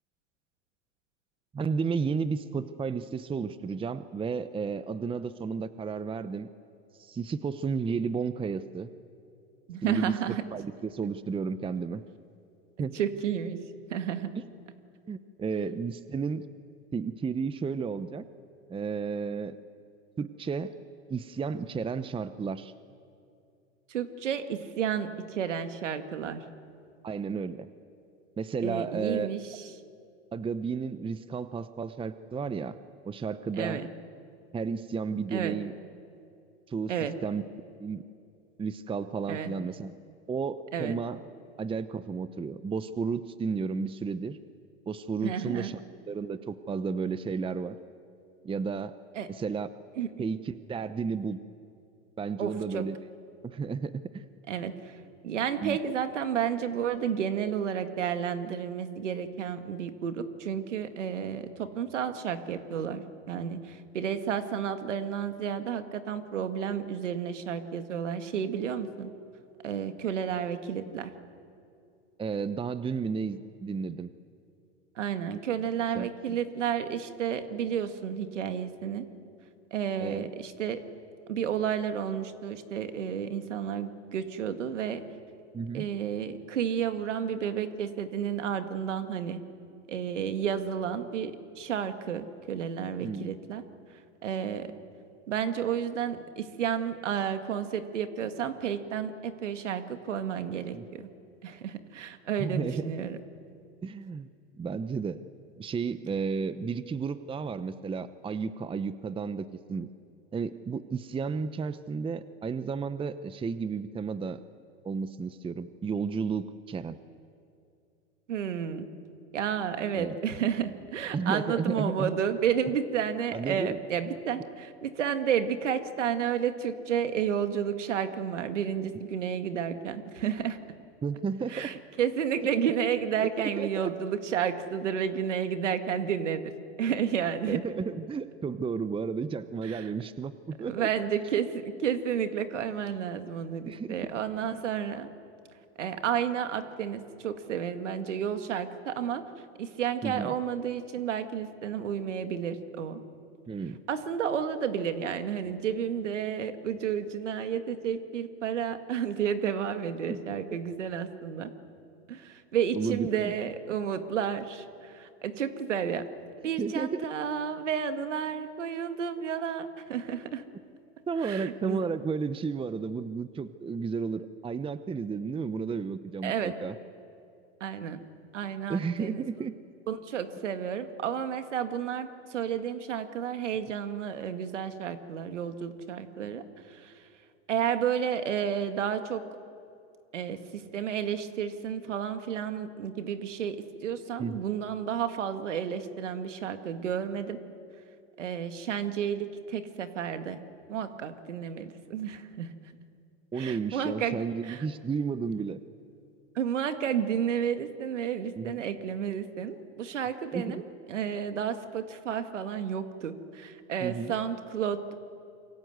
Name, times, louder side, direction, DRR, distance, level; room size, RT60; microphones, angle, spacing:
voice 1, 1.5-6.5 7.0-8.9 9.8-10.1 10.5-12.0 12.8-12.9 15.1-16.5 16.9-18.2 18.7-19.6 20.2-20.7 21.1-22.7 27.0-27.7 28.4-29.3 30.3-32.8 33.0-33.8 34.5-35.7 36.7-36.9 37.2-37.4 37.8-38.0 38.6-39.9 40.3-41.2 41.6-44.4 44.9-45.8 46.1-47.8 48.4-49.0 49.3-49.7 50.2-51.4 52.2-52.9 53.4-54.2 55.6-55.8 72.2-74.1 75.9-76.4 80.0-80.3 85.5-85.9 93.0-93.3 100.7-100.8 102.4-102.9 103.8-104.3 104.6-105.2 105.6-109.9 110.3-114.4 114.8-117.0 119.9-120.2 121.1-122.1 123.3-123.8 131.0-131.7 133.2-133.9 137.5-140.9 143.6-144.0 150.0-150.3 153.5-153.8 160.1-160.6 162.7-163.3 166.6-167.0 171.1-176.8 178.7-179.5 194.2-194.4 203.3-205.6 208.4-208.6 210.3-210.6 213.8-214.1, right 5 dB, 15° right, 13 dB, 0.8 m, -32 dB
voice 2, 9.7-10.4 12.9-13.6 13.9-14.3 23.9-26.4 28.6-29.6 33.6-33.9 35.3-35.6 36.9-37.1 39.3-39.5 40.7-41.0 45.2-45.7 49.2-49.3 50.0-50.3 52.4-52.9 54.5-55.0 55.2-69.1 69.6-71.1 75.0-79.1 79.7-80.8 81.3-85.0 85.7-89.4 89.9-93.6 94.2-94.7 95.3-101.1 101.4-103.2 118.3-118.9 119.3-130.6 131.5-136.5 136.8-137.6 139.6-139.9 140.6-145.1 145.8-149.2 149.6-153.0 153.9-161.5 162.1-166.1 166.4-170.4 171.2-171.9 176.2-176.5 177.6-178.0 178.3-179.2 179.9-187.1 187.5-189.2 190.1-193.6 193.8-197.4 198.2-200.4 200.7-202.5 203.4-204.7 206.4-210.6 210.9-214.9, right 8 dB, 85° right, 8 dB, 2.0 m, -31 dB
27.5 x 25.0 x 8.0 m, 2.4 s
hypercardioid pair, 105°, 35 cm